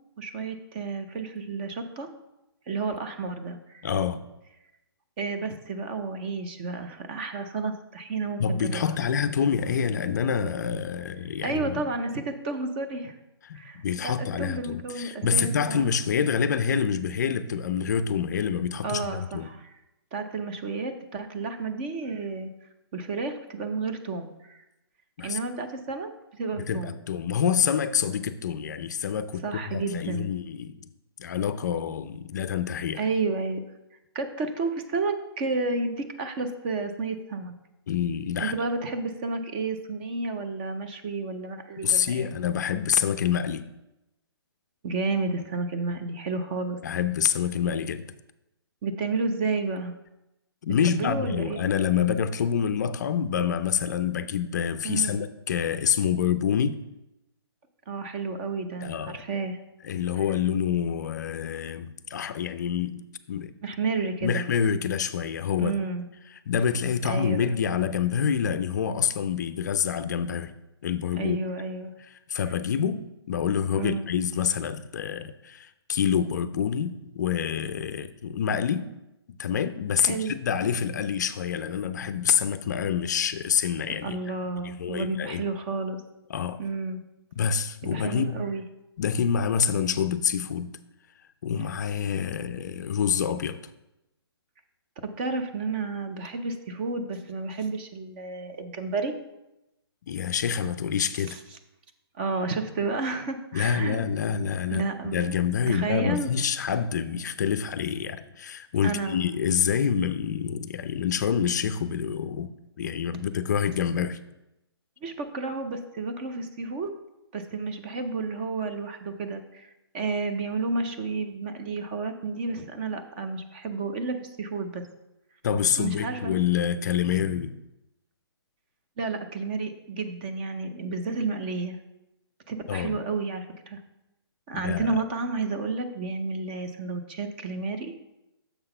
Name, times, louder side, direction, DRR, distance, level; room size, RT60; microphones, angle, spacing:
voice 1, 0.2-2.1 2.7-3.9 5.2-8.8 11.4-13.2 13.5-15.9 18.8-19.7 20.1-22.5 22.9-24.6 25.2-27.0 29.4-30.3 32.9-33.6 34.1-37.5 38.4-42.3 44.8-46.8 48.8-49.9 50.8-51.6 54.8-55.2 57.9-59.6 63.6-64.4 65.6-66.1 67.0-67.5 71.1-71.9 72.8-73.0 73.8-74.1 80.0-80.4 84.0-86.0 86.6-87.0 87.8-88.6 95.0-99.1 101.3-101.4 102.2-104.0 104.7-105.2 105.7-106.3 108.8-109.2 115.0-116.9 117.3-124.9 125.8-126.4 129.0-131.8 132.5-133.8 134.5-137.9, right 3 dB, 20° right, 7 dB, 0.5 m, -31 dB
voice 2, 3.8-4.2 8.4-11.8 13.4-19.5 25.2-25.4 26.7-30.9 31.2-33.0 37.9-38.6 41.8-43.6 46.8-48.1 50.6-56.8 58.8-59.2 59.8-63.0 63.3-63.5 64.2-65.7 66.5-70.5 70.8-71.4 72.3-78.9 79.4-84.2 84.8-85.4 86.3-86.6 87.4-88.4 89.0-90.7 91.4-93.6 100.1-101.4 103.5-112.5 112.8-114.2 125.4-127.6 132.7-133.0 134.5-135.0, left 7 dB, 40° left, 11 dB, 0.4 m, -27 dB
6.8 x 3.9 x 5.5 m, 0.93 s
hypercardioid pair, 155°, 14 cm